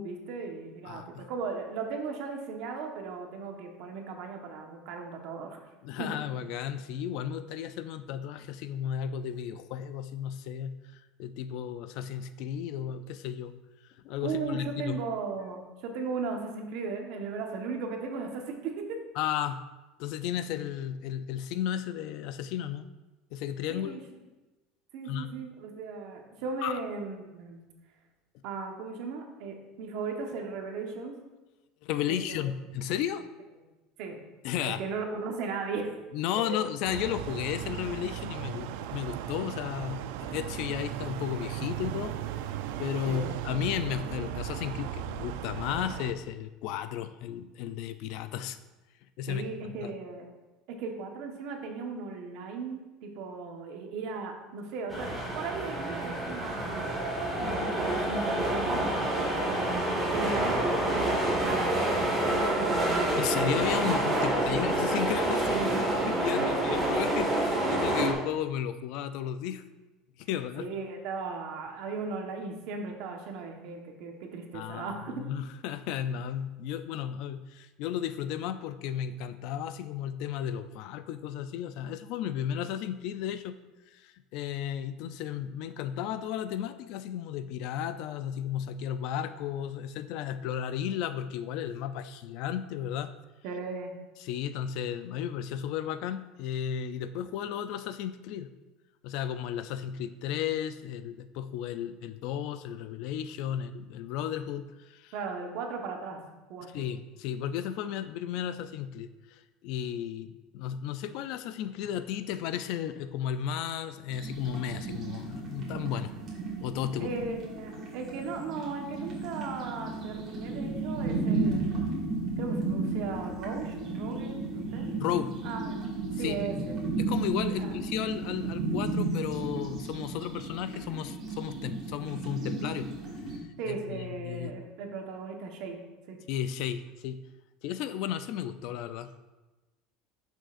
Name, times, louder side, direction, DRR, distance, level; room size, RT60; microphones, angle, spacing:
voice 1, 0.0-5.6 6.0-6.2 14.2-19.0 23.7-24.0 24.9-27.6 28.4-31.2 32.1-32.4 34.0-34.2 34.6-35.9 36.3-36.4 43.1-43.4 49.3-50.3 50.7-59.7 60.1-63.2 65.5-65.9 66.4-66.8 70.5-75.3 93.4-93.9 105.1-106.2 106.5-106.8 117.0-121.8 122.4-124.9 125.4-125.8 126.2-126.8 127.6-127.8 133.6-135.8 136.1-136.2, right 4 dB, 60° right, 3 dB, 1.2 m, -37 dB
voice 2, 0.8-1.3 5.8-10.8 11.2-13.6 14.0-15.0 19.2-19.6 20.0-22.9 23.3-24.0 25.1-25.3 26.6-26.8 31.8-33.3 34.4-34.8 36.1-42.2 42.8-48.6 49.2-49.5 49.8-49.9 63.2-65.6 66.1-69.6 70.2-70.7 74.5-83.6 83.9-93.1 94.2-98.5 99.0-105.1 106.7-116.1 116.6-117.1 125.0-125.4 126.2-126.7 127.0-132.9 133.7-134.5 136.3-137.2 137.6-139.1, left 10 dB, 55° left, 11 dB, 0.4 m, -34 dB
sound 1, 36.9-46.1, right 11 dB, 75° right, 0.4 m, -37 dB
sound 2, 54.9-68.1, right 1 dB, 10° right, 1.6 m, -28 dB
sound 3, 114.1-133.4, right 3 dB, 30° right, 2.3 m, -34 dB
11.0 x 6.3 x 2.5 m, 1.1 s
cardioid pair, 165°, 0 cm